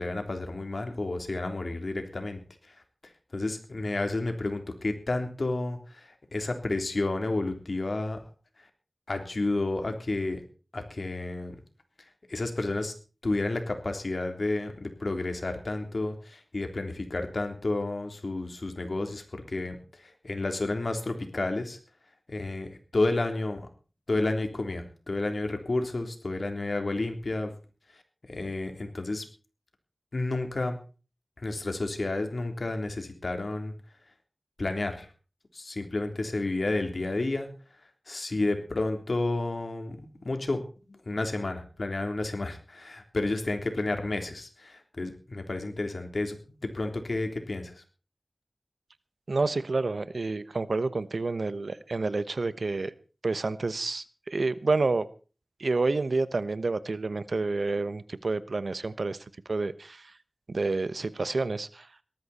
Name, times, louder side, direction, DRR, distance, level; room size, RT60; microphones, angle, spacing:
voice 1, 0.0-2.4 3.3-8.2 9.1-10.4 10.7-11.6 12.3-12.9 13.2-21.8 22.3-23.7 24.1-27.5 28.3-29.2 30.1-30.8 31.4-33.7 34.6-35.1 35.5-37.5 38.1-40.0 40.2-40.6 40.9-46.3 46.6-47.8, left 2 dB, 70° left, 5 dB, 3.4 m, -31 dB
voice 2, 49.3-52.9 53.2-55.0 55.6-59.2 59.5-60.1 60.5-61.9, right 3 dB, 85° right, 14 dB, 1.1 m, -29 dB
18.5 x 13.5 x 4.3 m, 0.37 s
wide cardioid pair, 45°, 0 cm